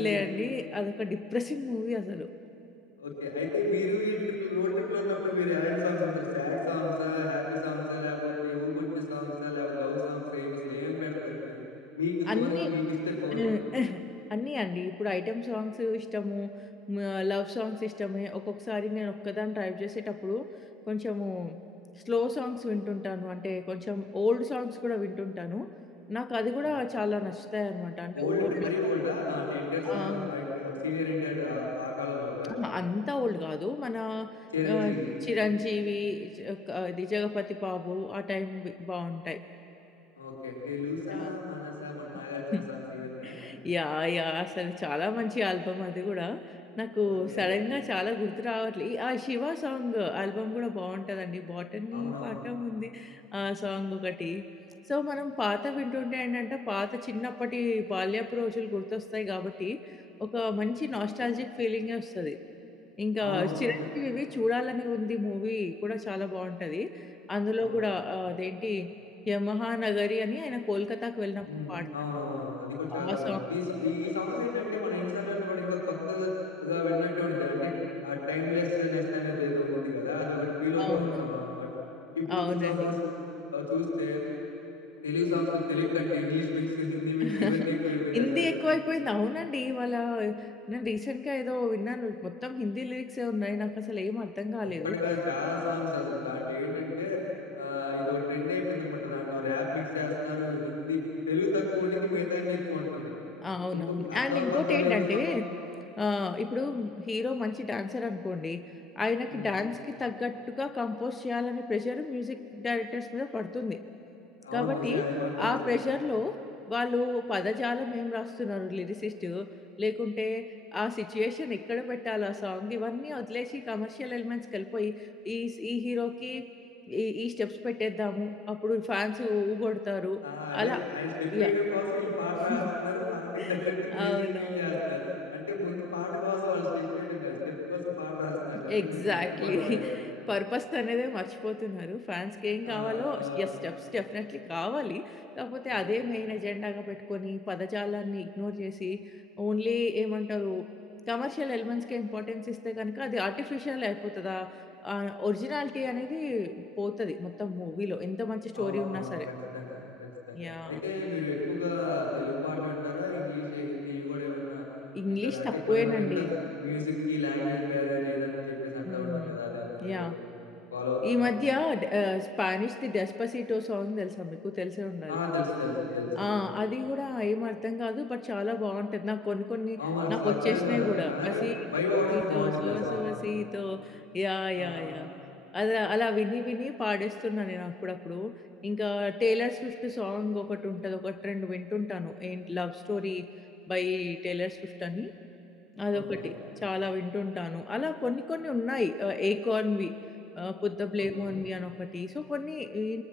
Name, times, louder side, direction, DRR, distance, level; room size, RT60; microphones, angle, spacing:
voice 1, 0.0-2.3 12.3-12.7 13.3-20.6 20.9-21.6 22.0-25.7 26.1-28.7 29.8-30.3 32.5-39.4 41.0-41.4 42.1-42.2 42.5-42.7 43.2-54.5 54.9-62.4 63.0-68.9 69.3-71.9 72.9-73.4 80.8-81.4 82.3-82.9 87.2-87.7 88.1-95.0 103.4-105.5 106.0-113.8 114.5-115.1 115.4-116.4 116.7-126.5 126.9-130.3 130.5-130.9 131.3-131.5 132.4-132.6 133.4-133.6 133.9-134.8 138.7-150.7 151.1-159.3 160.3-160.9 164.9-166.4 168.9-169.4 169.8-170.2 171.0-175.2 176.2-179.8 180.1-181.6 182.1-185.1 185.5-193.3 193.7-195.1 195.8-196.4 196.6-200.0 200.4-203.0, left 3 dB, 20° left, 10 dB, 0.8 m, -32 dB
voice 2, 3.0-11.6 11.9-13.5 28.1-32.6 34.5-35.1 40.2-43.4 47.0-47.5 51.9-52.4 63.2-63.9 67.6-67.8 71.5-76.3 76.6-77.7 78.0-81.7 82.1-83.1 83.5-84.2 85.0-88.5 94.6-97.2 97.5-101.0 101.3-103.1 103.7-105.2 109.3-109.5 114.4-115.7 130.2-135.0 135.3-139.0 139.4-139.8 142.6-143.5 145.7-145.8 158.5-159.2 159.5-164.6 165.1-170.1 170.7-171.3 175.1-176.1 179.8-183.1 184.5-184.9 195.9-196.3 201.2-201.4, left 4 dB, 80° left, 0 dB, 3.2 m, -31 dB
27.0 x 22.0 x 6.1 m, 2.9 s
figure-of-eight pair, 70°, 0 cm